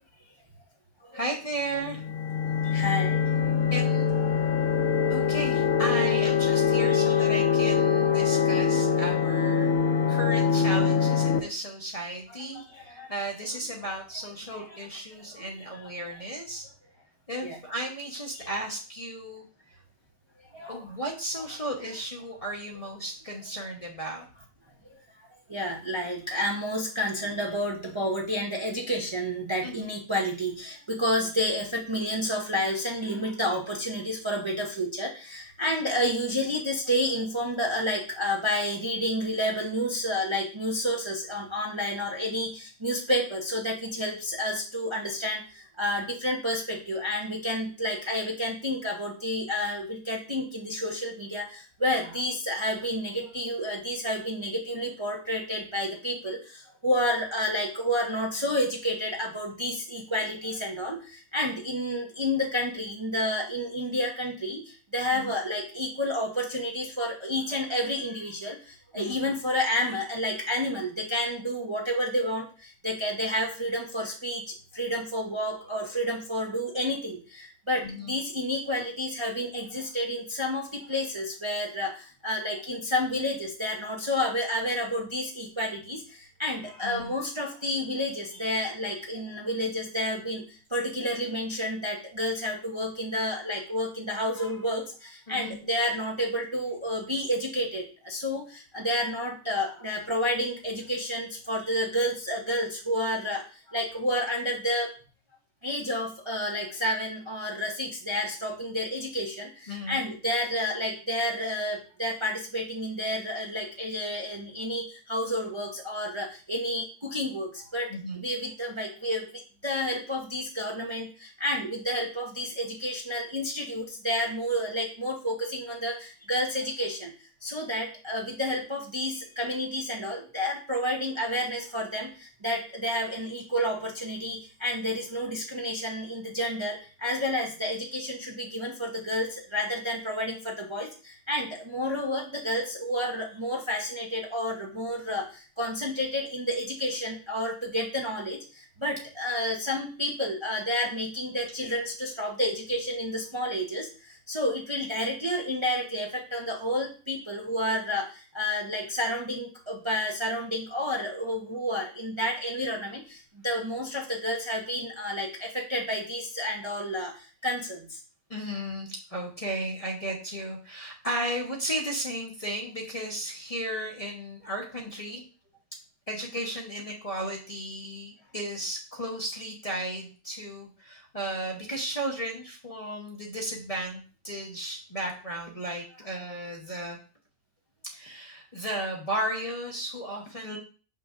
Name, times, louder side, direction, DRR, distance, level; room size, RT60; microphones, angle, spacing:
voice 1, 1.1-2.0 3.7-4.1 5.1-9.7 10.1-16.7 17.3-19.5 20.7-24.3 29.6-29.9 65.1-65.3 68.9-69.2 77.8-78.2 86.8-87.1 95.3-95.6 109.7-110.0 117.9-118.2 168.3-175.2 175.7-175.8 176.1-187.0 187.8-190.6, right 1 dB, 30° left, -1 dB, 0.9 m, -34 dB
sound 1, 1.8-11.4, left 7 dB, 70° left, 0.9 m, -24 dB
voice 2, 2.6-3.2 6.9-7.3 12.5-13.1 14.5-14.8 15.2-15.4 15.8-15.9 17.4-17.6 18.4-18.5 20.5-20.9 25.5-90.4 90.7-104.9 105.6-119.3 119.6-127.1 127.4-168.0, left 1 dB, 25° right, -1 dB, 0.7 m, -30 dB
6.6 x 5.6 x 2.5 m, 0.37 s
omnidirectional pair, 1.6 m